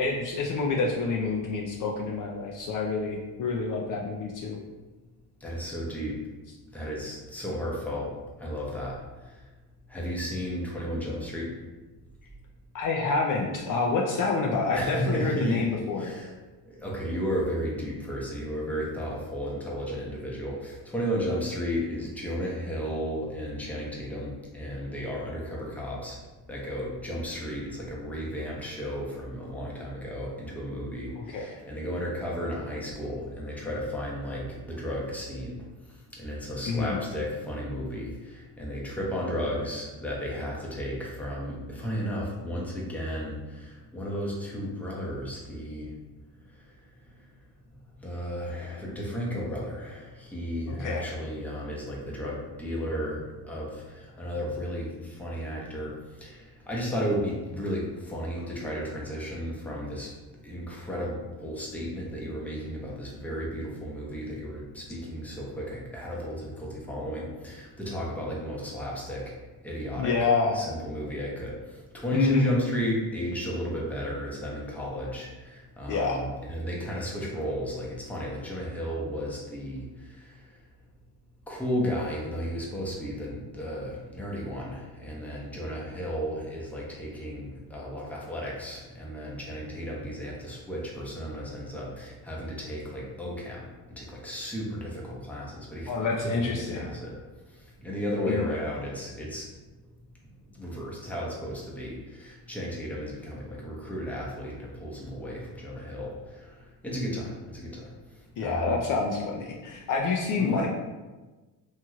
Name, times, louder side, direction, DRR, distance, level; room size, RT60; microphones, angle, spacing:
voice 1, 0.0-4.6 12.7-16.1 31.2-31.5 36.7-37.0 50.7-51.1 70.0-70.6 72.1-72.5 75.9-76.2 95.9-96.9 98.3-98.5 108.4-110.7, left 4 dB, 50° left, -1 dB, 0.5 m, -27 dB
voice 2, 5.4-6.2 6.7-8.1 8.4-8.9 9.9-11.5 14.7-15.7 16.0-16.3 16.7-26.2 26.5-35.6 36.2-45.9 48.0-60.1 60.4-69.2 69.6-70.1 70.5-79.9 80.2-80.3 81.5-93.6 94.0-97.1 97.8-99.4 100.5-106.5 106.8-107.8 108.4-108.8 110.3-110.7, equal, 5° left, -4 dB, 0.7 m, -34 dB
3.0 x 2.7 x 2.3 m, 1.2 s
cardioid pair, 95°, 43 cm